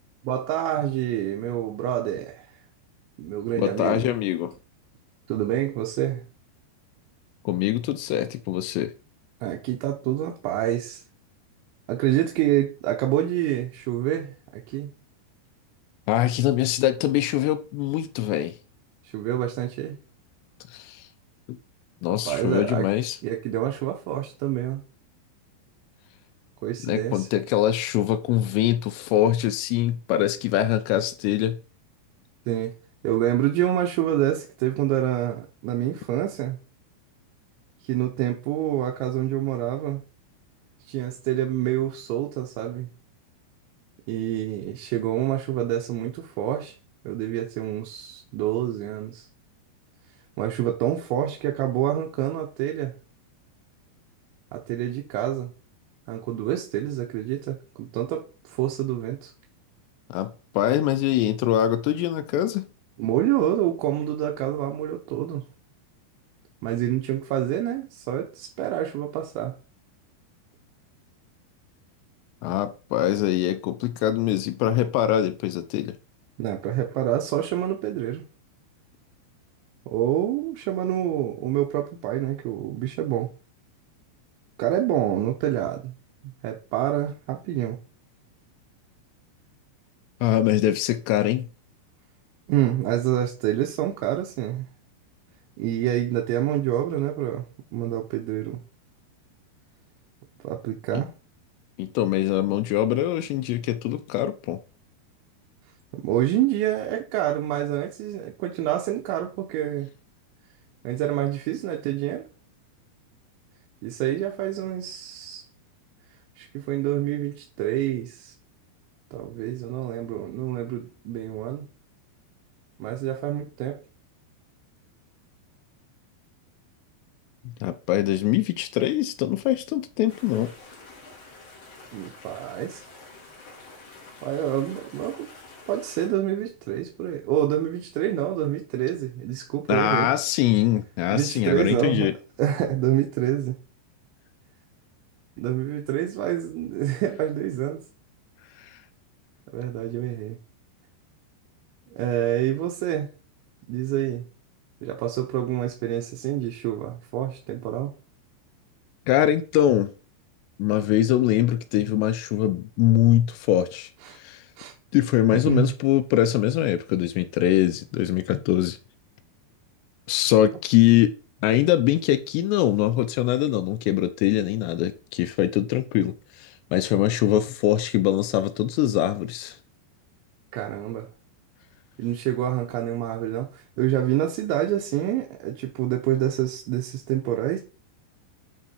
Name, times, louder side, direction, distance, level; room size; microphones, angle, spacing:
voice 1, 0.2-2.5 3.2-4.1 5.3-6.2 9.4-11.0 11.9-14.3 14.7-14.9 19.0-20.0 22.3-22.9 23.2-24.8 26.6-27.3 32.5-32.8 33.0-36.6 37.8-40.0 40.9-42.9 44.1-46.7 47.0-49.3 50.4-53.0 54.5-55.5 56.1-59.3 63.0-65.4 66.6-69.6 76.4-78.3 79.9-83.3 84.6-85.9 86.2-87.8 92.5-94.7 95.6-97.5 97.7-98.6 100.4-101.1 105.9-109.9 110.8-112.3 113.8-115.4 116.4-118.3 119.1-121.7 122.8-123.8 131.9-132.8 134.2-135.3 135.7-140.1 141.1-142.1 142.4-143.6 145.4-147.8 149.5-150.4 151.9-153.1 153.7-154.3 154.8-157.9 164.0-164.2 164.6-164.7 165.3-165.7 180.5-181.1 182.0-187.6, right 12 dB, 85° right, 3.1 m, -27 dB
voice 2, 3.6-4.5 7.5-8.9 16.1-18.5 20.7-21.1 21.5-21.6 22.0-23.2 26.8-31.6 60.1-62.7 72.4-76.0 90.2-91.5 100.9-101.0 101.8-104.6 127.6-130.5 139.7-142.2 148.6-148.8 159.1-159.9 160.6-164.4 164.9-168.8 170.1-171.1 171.4-179.6, left 13 dB, 80° left, 2.5 m, -23 dB
sound 1, 130.1-136.1, left 3 dB, 45° left, 1.7 m, -47 dB
9.5 x 3.6 x 4.3 m
omnidirectional pair, 5.2 m